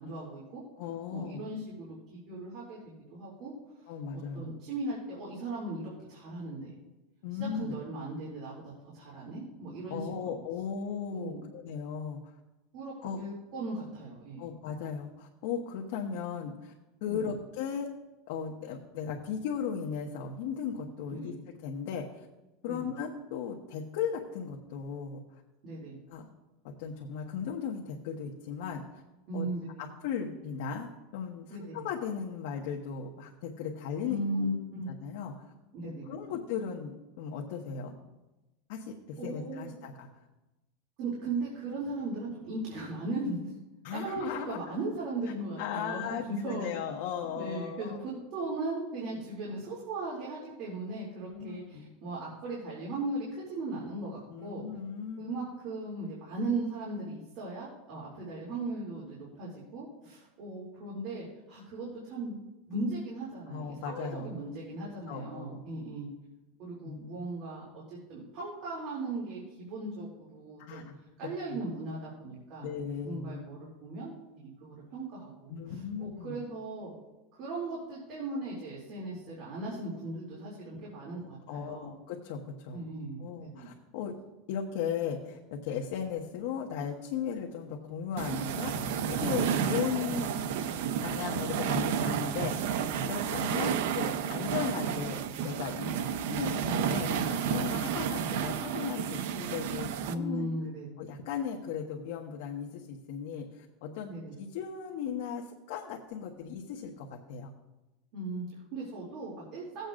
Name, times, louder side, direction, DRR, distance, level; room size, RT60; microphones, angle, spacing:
voice 1, 0.0-0.6 1.1-6.7 7.4-10.4 11.1-11.4 12.7-14.4 17.0-17.3 21.1-21.3 22.6-22.9 25.6-26.0 29.3-29.8 31.5-31.8 34.0-34.9 35.7-36.0 39.2-39.9 41.0-43.5 43.9-46.7 47.3-54.6 55.2-62.3 62.7-66.1 66.6-70.8 71.2-72.7 73.0-76.9 77.3-82.0 82.7-83.7 93.2-93.5 95.8-96.1 100.1-100.9 104.1-104.3 108.1-109.9, right 2 dB, 45° right, -5 dB, 2.8 m, -38 dB
voice 2, 0.8-1.5 3.9-4.6 7.2-7.8 9.9-12.2 13.0-13.2 14.4-16.7 17.0-17.9 18.3-22.3 22.6-25.2 26.1-26.3 26.6-29.0 29.3-29.5 29.8-34.5 35.0-35.5 35.8-37.9 38.7-40.1 43.8-44.6 45.6-48.0 51.3-51.9 54.3-55.2 63.5-64.4 64.8-65.6 66.8-67.2 70.6-70.9 71.2-71.6 72.6-73.4 75.5-76.4 81.5-82.8 83.2-84.1 84.5-90.3 91.0-92.7 93.1-95.9 96.3-100.5 101.0-107.5, left 7 dB, 65° left, 0 dB, 1.1 m, -37 dB
sound 1, 88.2-100.1, right 8 dB, 70° right, 0.7 m, -31 dB
18.0 x 7.9 x 2.5 m, 1.0 s
supercardioid pair, 160°, 0 cm